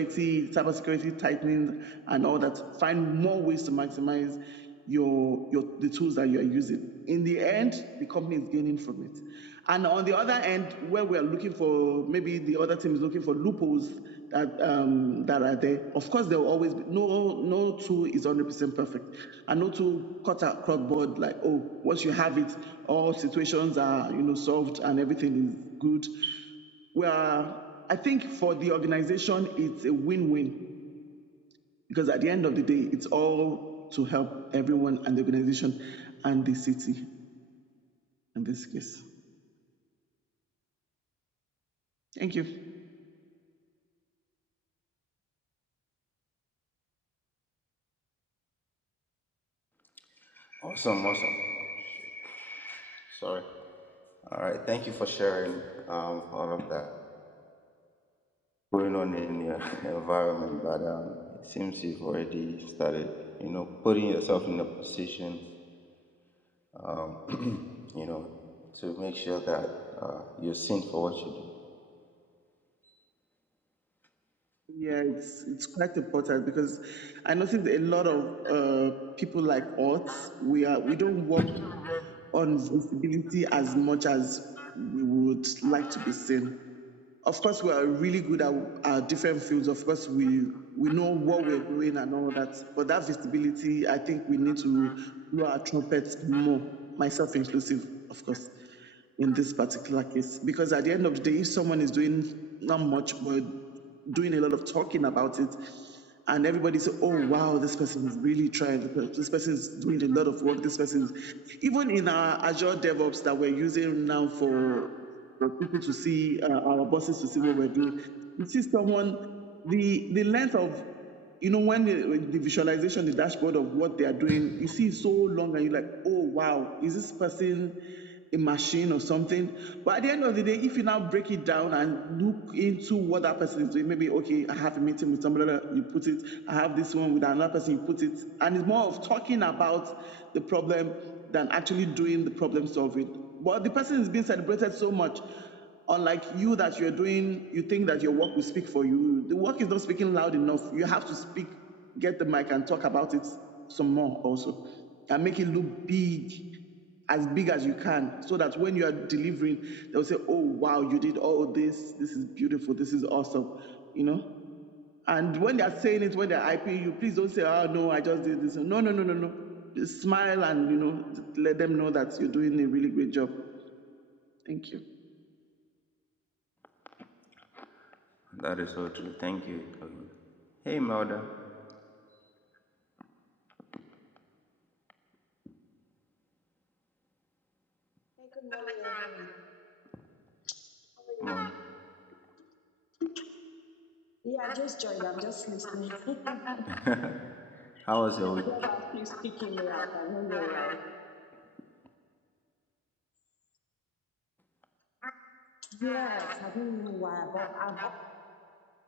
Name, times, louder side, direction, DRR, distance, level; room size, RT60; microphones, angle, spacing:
voice 1, 0.0-2.5 2.8-13.9 14.3-26.5 26.9-27.6 27.9-30.6 31.9-33.6 33.9-37.0 38.4-39.0 42.2-42.5 74.7-75.2 75.5-81.4 82.3-84.4 84.7-86.5 87.2-92.5 92.8-96.6 96.9-97.8 98.1-98.4 98.8-98.9 99.2-102.3 102.6-103.5 104.1-105.8 106.3-114.9 115.4-118.1 118.4-119.2 119.6-120.8 121.4-138.1 138.4-140.9 141.3-143.1 143.4-145.5 145.9-151.5 151.9-153.2 153.7-154.5 155.1-156.4 157.1-163.5 163.9-164.2 165.1-169.3 169.7-173.3 174.5-174.8, right 6 dB, 35° right, 12 dB, 1.0 m, -27 dB
voice 2, 50.4-53.4 54.2-56.9 58.7-63.1 63.4-65.4 66.7-67.6 67.9-68.3 68.7-69.7 70.0-71.5 79.5-79.6 80.1-80.3 81.4-82.0 83.7-83.8 84.6-84.7 85.6-86.1 91.4-91.6 92.3-92.4 94.7-94.9 96.3-96.4 107.1-107.3 110.5-110.6 114.5-114.9 117.4-117.9 124.3-124.4 177.5-177.6 178.3-180.1 180.6-181.2 188.6-189.1 191.2-191.5 194.4-194.5 195.6-195.7 196.3-197.1 197.8-198.4 199.7-199.9 200.3-200.7 205.0-205.1 205.8-206.3 207.4-207.5 207.8-207.9, left 1 dB, 5° left, 6 dB, 1.5 m, -33 dB
voice 3, 188.2-189.3 191.0-191.3 193.0-193.2 194.2-196.6 197.8-197.9 198.2-200.8 205.7-207.9, left 6 dB, 50° left, 7 dB, 1.8 m, -36 dB
28.5 x 13.0 x 8.2 m, 2.3 s
cardioid pair, 90°, 30 cm